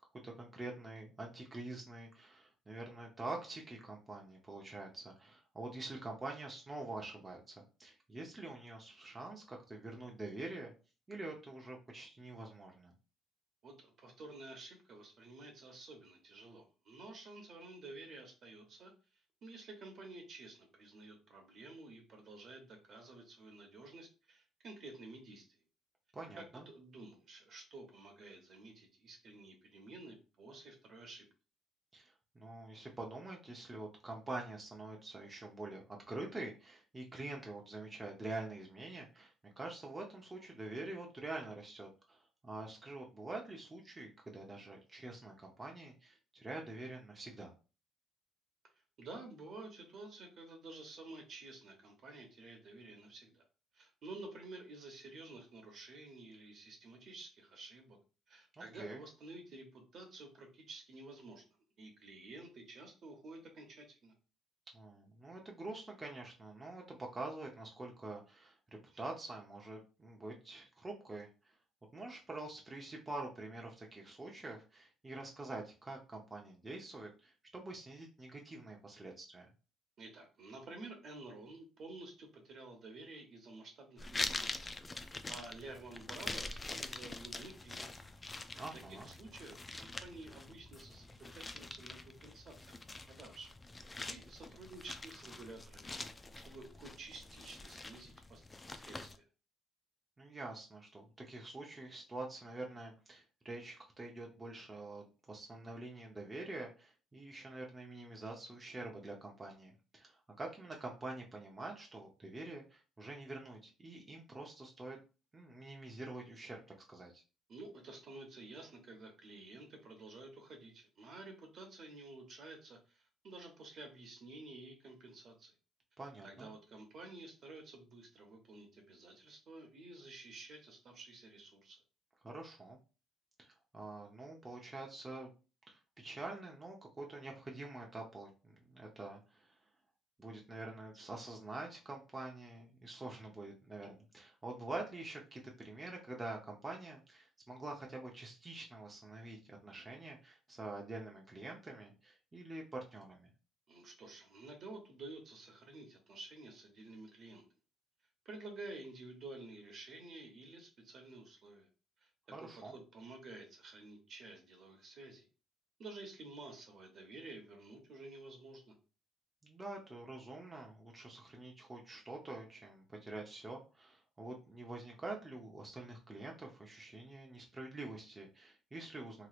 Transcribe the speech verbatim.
какой-то конкретной антикризисной, наверное, тактики компании, получается. А вот если компания снова ошибается, есть ли у нее шанс как-то вернуть доверие, или это уже почти невозможно? Вот повторная ошибка воспринимается особенно тяжело, но шанс вернуть доверие остается, если компания честно признает проблему и продолжает доказывать свою надежность конкретными действиями. Как Понятно. вот думаешь, что помогает заметить искренние перемены после второй ошибки? Ну, если подумать, если вот компания становится еще более открытой, и клиенты вот замечают реальные изменения, мне кажется, в этом случае доверие вот реально растет. А скажи, вот бывают ли случаи, когда даже честная компания теряет доверие навсегда? Да, бывают ситуации, когда даже сама честная компания теряет доверие навсегда. Ну, например, из-за серьезных нарушений или систематических ошибок. Тогда Окей. восстановить репутацию практически невозможно, и клиенты часто уходят окончательно. А, ну, это грустно, конечно, но это показывает, насколько репутация может м, быть хрупкой. Вот можешь, пожалуйста, привести пару примеров таких случаев и рассказать, как компания действует, чтобы снизить негативные последствия? Итак, например, Enron полностью потеряла доверие из-за масштабных изменений, а Lehman Brothers из-за глубины кризиса. В таких Ага, случаях компании обычно сосредотачиваются на компенсации пострадавшим и сотрудничестве с регуляторами, чтобы хоть частично снизить пос- последствия. ну ясно, что в таких случаях ситуации, наверное, речь как-то идет больше о восстановлении доверия и еще, наверное, минимизации ущерба для компании. А как именно компании понимают, что доверие уже не вернуть, и им просто стоит м, минимизировать ущерб, так сказать? Ну, это становится ясно, когда клиенты продолжают уходить, а репутация не улучшается даже после объяснений и компенсаций. Тогда Понятно. вот компании стараются быстро выполнить обязательства и защищать оставшиеся ресурсы. Хорошо. А, ну, получается, печальный, но какой-то необходимый этап. пол- м, Это будет, наверное, с- осознать компании, и сложно будет, наверное. А вот бывают ли еще какие-то примеры, когда компания смогла хотя бы частично восстановить отношения с отдельными клиентами или партнерами? М, Что ж, иногда вот удается сохранить отношения с отдельными клиентами, предлагая индивидуальные решения или специальные условия. Такой Хорошо. подход помогает сохранить часть деловых связей, даже если массовое доверие вернуть уже невозможно. Да, это разумно. Лучше сохранить хоть что-то, чем потерять все. А вот не возникает ли у остальных клиентов ощущение несправедливости, если узнают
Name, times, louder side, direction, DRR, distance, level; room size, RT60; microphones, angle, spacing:
voice 1, 0.2-10.7 11.1-12.9 26.1-26.6 31.9-47.5 58.5-59.0 64.7-71.3 71.9-79.5 88.6-89.1 100.2-115.0 115.3-116.6 116.9-117.2 126.0-126.5 132.2-132.8 133.4-135.3 135.7-139.5 140.2-153.3 162.3-162.8 169.4-179.3, right 2 dB, 20° right, 0 dB, 0.8 m, -46 dB
voice 2, 13.6-18.9 19.4-25.6 26.4-31.3 49.0-53.4 53.7-58.0 58.3-61.4 61.8-64.1 80.0-84.7 85.0-88.0 88.4-92.7 93.0-93.5 94.1-95.9 96.3-99.2 117.5-125.5 126.2-131.8 153.7-157.4 158.2-161.7 162.0-162.1 162.4-165.3 165.8-168.8, right 2 dB, 55° right, 3 dB, 1.0 m, -52 dB
sound 1, 84.0-99.2, left 2 dB, 20° left, 0.3 m, -45 dB
3.0 x 3.0 x 2.4 m, 0.33 s
supercardioid pair, 80°, 0 cm